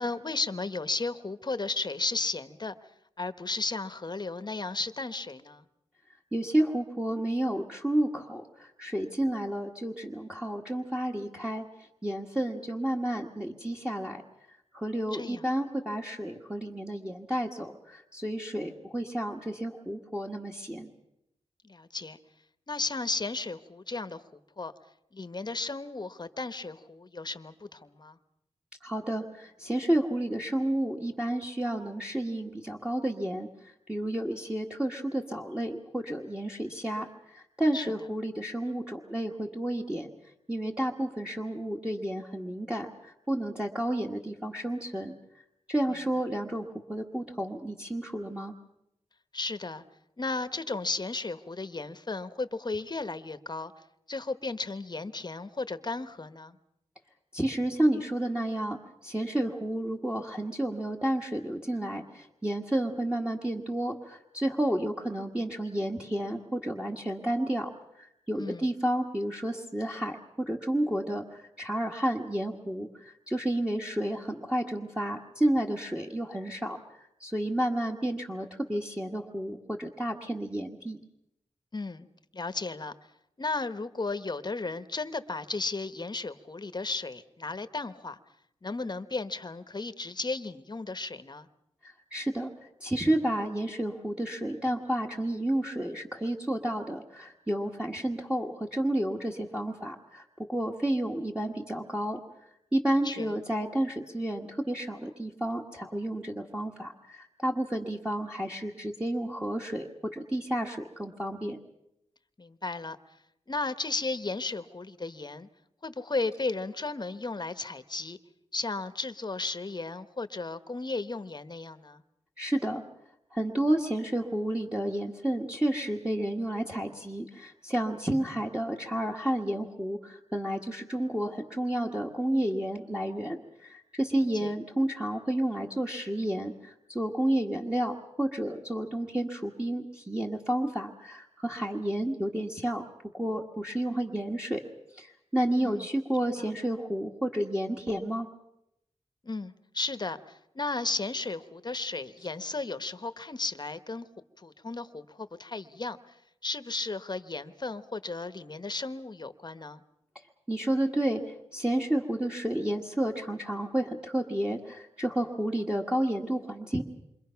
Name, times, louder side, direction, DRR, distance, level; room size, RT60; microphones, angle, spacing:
voice 1, 0.0-2.7 3.2-5.7 15.1-15.4 21.6-22.2 22.7-24.2 24.6-24.7 25.1-28.2 37.7-37.9 49.3-49.8 50.2-53.7 54.1-56.6 68.4-68.7 81.7-82.1 82.3-82.9 83.4-88.2 88.6-91.5 103.0-103.4 112.4-113.0 113.5-115.5 115.8-118.2 118.5-122.0 134.3-134.5 145.6-145.9 149.2-154.1 154.4-156.2 156.4-159.8, left 3 dB, 40° left, 11 dB, 1.1 m, -34 dB
voice 2, 6.3-11.6 12.0-14.2 14.7-20.9 28.8-40.1 40.5-45.1 45.7-48.5 57.3-67.7 68.0-76.8 77.2-81.0 91.8-92.5 92.8-102.2 102.7-111.6 122.4-122.8 123.3-142.8 143.1-144.6 144.9-148.3 160.5-161.2 161.5-166.8, right 1 dB, 10° right, -1 dB, 1.7 m, -31 dB
28.0 x 24.5 x 5.8 m, 0.81 s
wide cardioid pair, 80°, 12 cm